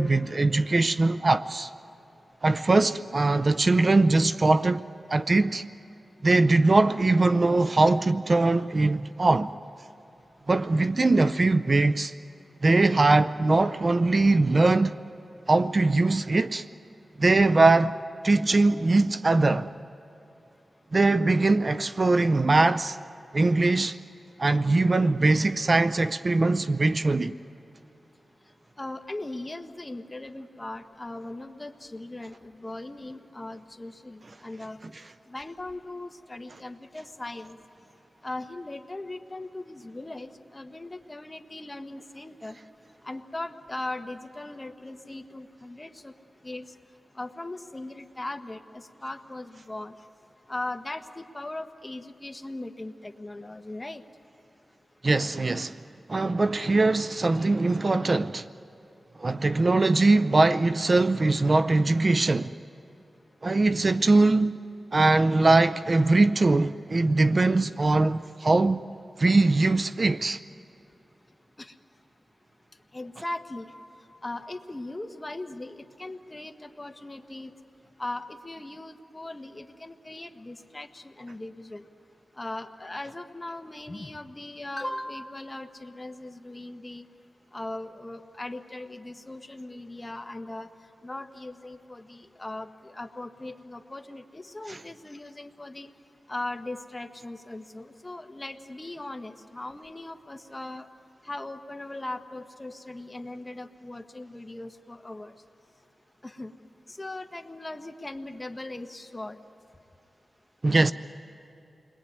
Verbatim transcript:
with educational apps. At first, uh, the children just started at it. They did not even know how to turn it on. But within a few weeks, they had not only learned how to use it, they were teaching each other. They begin exploring maths, English, and even basic science experiments virtually. Uh, and here's the incredible part. Uh, one of the children, a boy named uh, Joshua, and uh, went on to study computer science. Uh, he later returned to his village, uh, built a community learning center, and taught uh, digital literacy to hundreds of kids uh, from a single tablet. A spark was born. Uh, that's the power of education meeting technology, right? Yes, yes. Uh, but here's something important. Uh, technology by itself is not education. Uh, it's a tool, and like every tool, it depends on how we use it. Exactly. Uh, if you use wisely, it can create opportunities. Uh, if you use poorly, it can create distraction and division. Uh, as of now, many of the uh, people, our children, is doing the uh, uh, addicted with the social media and uh, not using for the uh, uh, for creating opportunities. So it is using for the uh, distractions also. So let's be honest. How many of us uh, have opened our laptops to study and ended up watching videos for hours? So technology can be double-edged sword. Yes,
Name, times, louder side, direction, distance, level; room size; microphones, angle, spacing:
voice 1, 0.0-1.7 2.4-4.8 5.1-5.6 6.2-9.5 10.5-12.1 12.6-14.9 15.5-16.6 17.2-18.0 18.2-19.7 20.9-23.0 23.3-24.0 24.4-27.4 55.0-55.8 56.1-58.5 59.2-62.5 63.4-64.6 64.9-68.8 69.2-70.4 94.7-94.8 110.6-110.9, right 2 dB, 45° right, 0.6 m, -21 dB
voice 2, 28.8-34.8 35.3-37.6 38.2-42.6 43.0-46.1 46.4-46.7 47.1-49.9 50.5-54.0 71.6-71.7 72.9-73.7 74.2-77.5 78.0-81.8 82.4-87.1 87.5-90.7 91.0-95.9 96.3-100.9 101.2-105.3 106.2-106.5 107.0-109.4, left 2 dB, 25° left, 1.3 m, -39 dB
29.5 x 21.5 x 9.5 m
wide cardioid pair, 65°, 0 cm